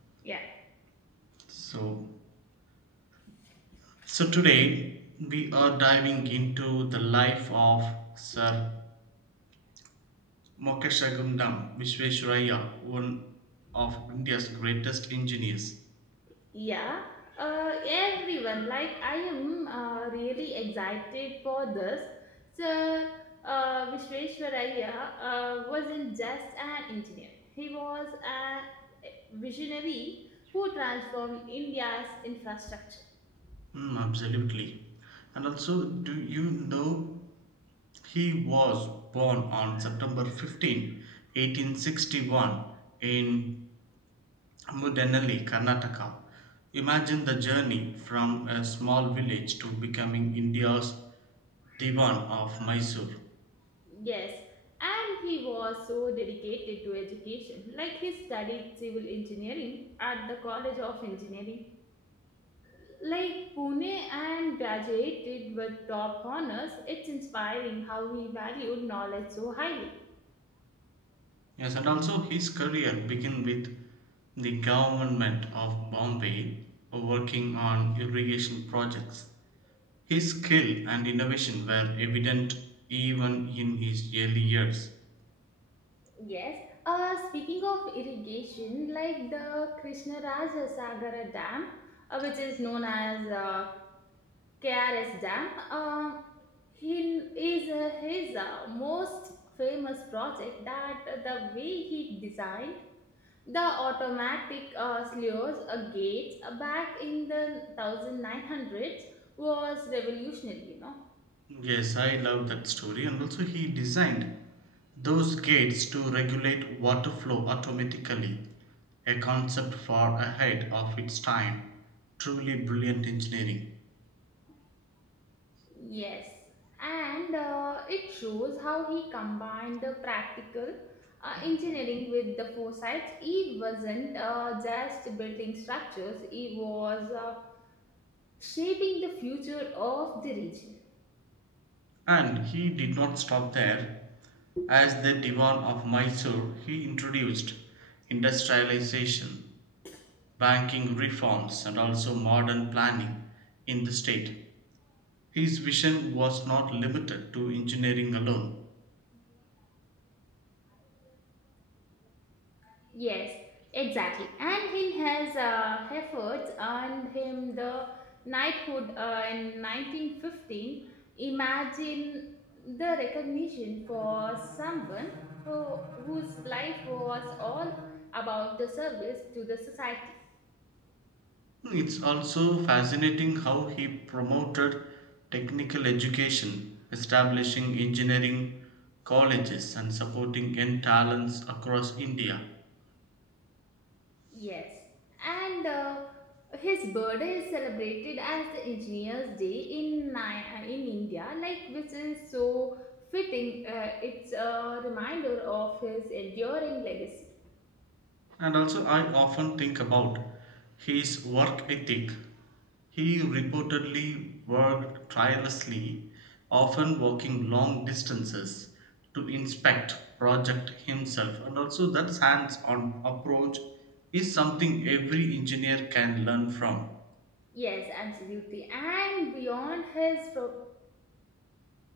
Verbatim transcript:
Yeah. So, so today we are diving into the life of Sir Mokshagundam Visvesvaraya, one of India's greatest engineers. Yeah, uh, everyone, like I am uh, really excited for this. Sir uh, Vishweshwaraya uh, wasn't just an engineer, he was a visionary who transformed India's infrastructure. Mm, absolutely. And also, do you know he was born on September fifteenth, eighteen sixty-one in Mudanelli, Karnataka. Imagine the journey from a small village to becoming India's Diwan of Mysore. Yes, and he was so dedicated to education. Like he studied civil engineering at the College of Engineering, like Pune, and graduated with top honors. It's inspiring how he valued knowledge so highly. Yes, and also his career began with the government of Bombay, working on irrigation projects. His skill and innovation were evident even in his early years. Yes. Uh, speaking of irrigation, like the Krishnaraja Sagara Dam, uh, which is known as uh, K R S Dam, uh, he is uh, his uh, most famous project. That the way he designed the automatic uh, sluice uh, gates uh, back in the nineteen hundreds was revolutionary, you know. Yes, I love that story. And also, he designed those gates to regulate water flow automatically, a concept far ahead of its time. Truly brilliant engineering. Yes, and uh, it shows how he combined the practical uh, engineering with the foresight. He wasn't uh, just building structures, he was uh, shaping the future of the region. And he did not stop there. As the Diwan of Mysore, he introduced industrialization, banking reforms, and also modern planning in the state. His vision was not limited to engineering alone. Yes, exactly. And in his uh, efforts earned him the knighthood uh, in nineteen fifteen. Imagine the recognition for someone who, whose life was all about the service to the society. It's also fascinating how he promoted technical education, establishing engineering colleges and supporting young talents across India. Yes, and uh, his birthday is celebrated as the Engineers Day in Ni- in India, like which is so fitting. Uh, it's a reminder of his enduring legacy. And also, I often think about his work ethic. He reportedly worked tirelessly, often walking long distances to inspect project himself. And also that hands-on approach is something every engineer can learn from. Yes, absolutely. And beyond his pro-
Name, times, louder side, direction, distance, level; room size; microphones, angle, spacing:
voice 1, 1.5-2.2 4.1-8.8 10.6-13.2 13.7-15.7 33.7-34.8 35.1-37.3 38.0-42.7 43.0-43.6 44.6-46.4 46.7-51.0 51.8-53.2 71.6-73.8 74.4-76.6 76.9-79.2 80.1-84.9 111.5-114.4 115.0-118.5 119.1-121.7 122.2-123.7 131.4-131.5 142.1-144.0 144.7-149.5 150.4-153.2 153.7-154.4 155.3-158.6 181.6-185.0 185.3-188.6 189.1-192.5 208.4-210.3 210.8-212.2 213.0-218.7 219.1-223.6 224.1-226.9, right 3 dB, 80° right, 1.1 m, -28 dB
voice 2, 16.5-23.2 23.4-27.3 27.6-28.7 29.0-30.1 30.5-33.0 39.8-39.9 51.7-52.0 52.6-52.7 53.9-54.4 54.8-61.6 62.9-69.9 86.2-86.6 86.8-91.7 92.1-93.7 94.6-96.2 96.8-102.8 103.5-109.0 109.4-111.0 125.7-126.3 126.8-130.8 131.2-137.4 138.4-140.7 144.6-144.7 149.8-150.0 162.6-163.3 163.7-170.8 171.2-172.2 172.6-175.1 175.4-177.8 178.1-180.1 194.3-194.7 195.2-196.1 196.5-202.8 203.1-207.1 227.5-230.6, left 1 dB, 10° left, 1.2 m, -34 dB
Bowed string instrument, 173.8-178.1, left 1 dB, 20° right, 1.7 m, -47 dB
15.5 x 9.9 x 6.3 m
head